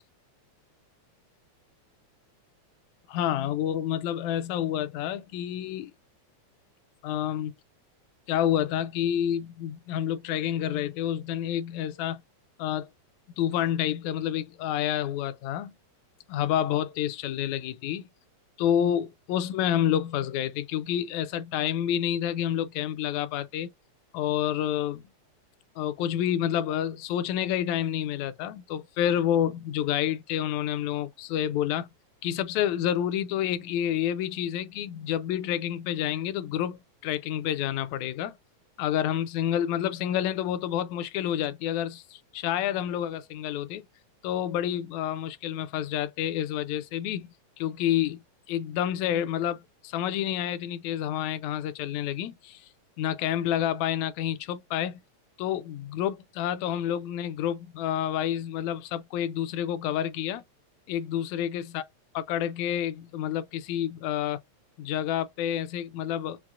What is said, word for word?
हाँ, वो मतलब ऐसा हुआ था कि अम, क्या हुआ था कि हम लोग ट्रैकिंग कर रहे थे उस दिन। एक ऐसा अ, तूफान टाइप का मतलब एक आया हुआ था। हवा बहुत तेज चलने लगी थी। तो उसमें हम लोग फंस गए थे, क्योंकि ऐसा टाइम भी नहीं था कि हम लोग कैंप लगा पाते। और अ, कुछ भी मतलब अ, सोचने का ही टाइम नहीं मिला था। तो फिर वो जो गाइड थे उन्होंने हम लोगों से बोला कि सबसे ज़रूरी तो एक ये ये भी चीज़ है कि जब भी ट्रैकिंग पे जाएंगे तो ग्रुप ट्रैकिंग पे जाना पड़ेगा। अगर हम सिंगल मतलब सिंगल हैं तो वो तो बहुत मुश्किल हो जाती है। अगर शायद हम लोग अगर सिंगल होते तो बड़ी अ, मुश्किल में फंस जाते इस वजह से भी, क्योंकि एकदम से मतलब समझ ही नहीं आया इतनी तेज़ हवाएं कहाँ से चलने लगी। ना कैंप लगा पाए ना कहीं छुप पाए। तो ग्रुप था तो हम लोग ने ग्रुप वाइज मतलब सबको एक दूसरे को कवर किया। एक दूसरे के साथ पकड़ के एक- मतलब किसी अ, जगह पे ऐसे मतलब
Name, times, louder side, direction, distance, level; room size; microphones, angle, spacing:
voice 1, 3.1-5.9 7.0-7.5 8.3-12.2 12.6-12.9 13.4-15.7 16.3-18.0 18.6-23.7 24.1-25.0 25.8-31.9 32.2-38.4 38.8-43.8 44.2-47.3 47.6-52.6 53.0-55.0 55.4-60.4 60.9-61.8 62.2-64.4 64.8-66.4, left 10 dB, 80° left, 1.8 m, -29 dB
5.9 x 2.1 x 2.4 m
omnidirectional pair, 3.3 m